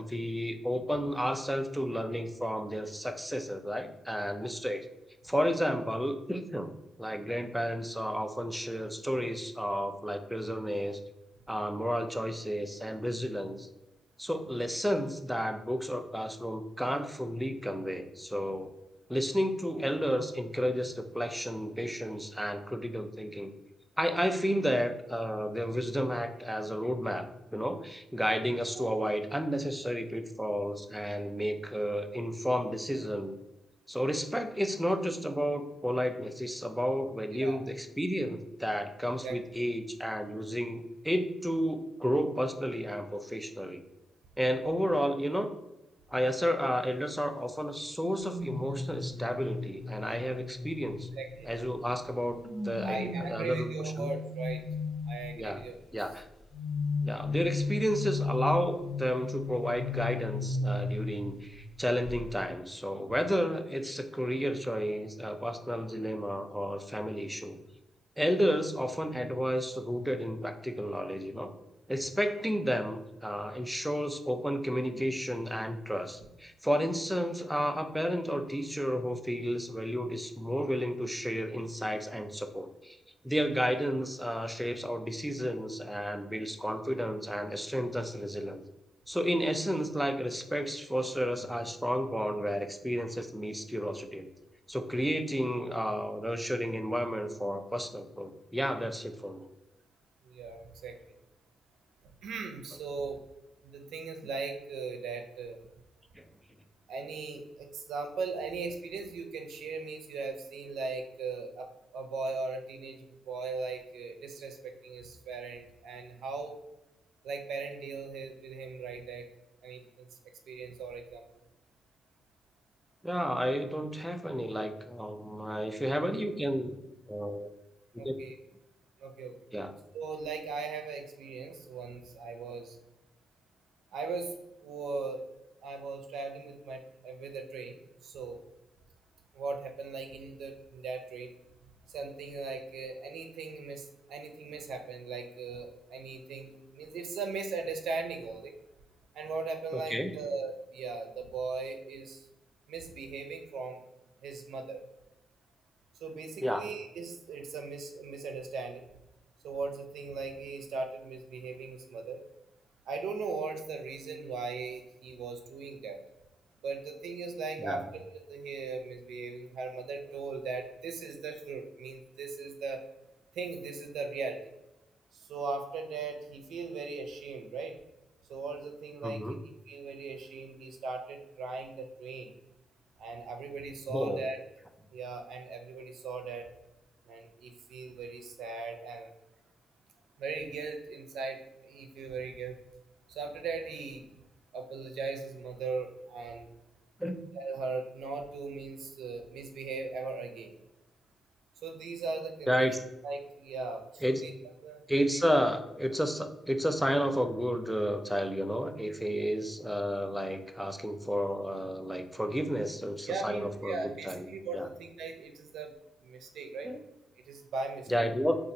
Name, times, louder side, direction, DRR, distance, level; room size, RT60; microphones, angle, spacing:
voice 1, 0.0-4.9 5.2-6.7 7.0-11.0 11.5-13.7 14.2-18.7 19.1-23.5 24.0-33.4 33.9-43.8 44.4-45.5 46.1-51.1 51.5-52.4 52.6-53.7 54.0-54.1 55.4-55.6 55.9-56.3 57.0-67.6 68.2-71.5 71.9-83.0 83.2-88.6 89.1-94.3 94.7-99.5 106.1-106.3 123.0-126.8 127.1-127.5 128.0-128.1 129.5-129.7 149.7-150.1 156.4-156.6 167.6-167.9 179.0-179.4 183.9-184.2 197.0-197.2 202.5-202.8 204.0-204.2 204.9-214.3 214.5-214.7 216.6-216.8 217.9-218.4, equal, ahead, 6 dB, 0.3 m, -32 dB
voice 2, 28.8-29.1 37.4-37.6 39.2-39.4 50.0-50.2 51.2-51.5 52.8-54.6 55.1-55.7 89.4-89.5 100.3-101.0 102.0-103.2 103.6-105.6 106.9-116.6 117.2-119.3 119.6-120.1 120.5-121.2 128.0-128.4 129.0-129.4 129.9-132.8 133.9-134.3 134.6-135.2 135.6-138.4 139.3-141.3 141.9-148.5 149.1-152.2 152.7-153.8 154.2-154.8 156.0-158.8 159.4-162.2 162.9-166.0 166.6-168.0 168.3-172.8 173.3-174.4 175.1-177.8 178.3-179.2 179.7-182.3 183.0-184.4 184.9-186.5 187.1-189.1 190.2-192.6 193.1-194.1 194.5-196.5 197.3-200.5 201.6-202.7 203.0-204.3 204.6-205.2 213.1-215.7 216.0-216.7 217.3-218.1, right 4 dB, 80° right, 5 dB, 0.5 m, -38 dB
sound 1, 48.0-51.6 52.2-55.5 56.5-61.7 62.0-62.3, left 3 dB, 40° left, 0.8 m, -35 dB
4.1 x 2.4 x 2.6 m, 0.94 s
cardioid pair, 140°, 0 cm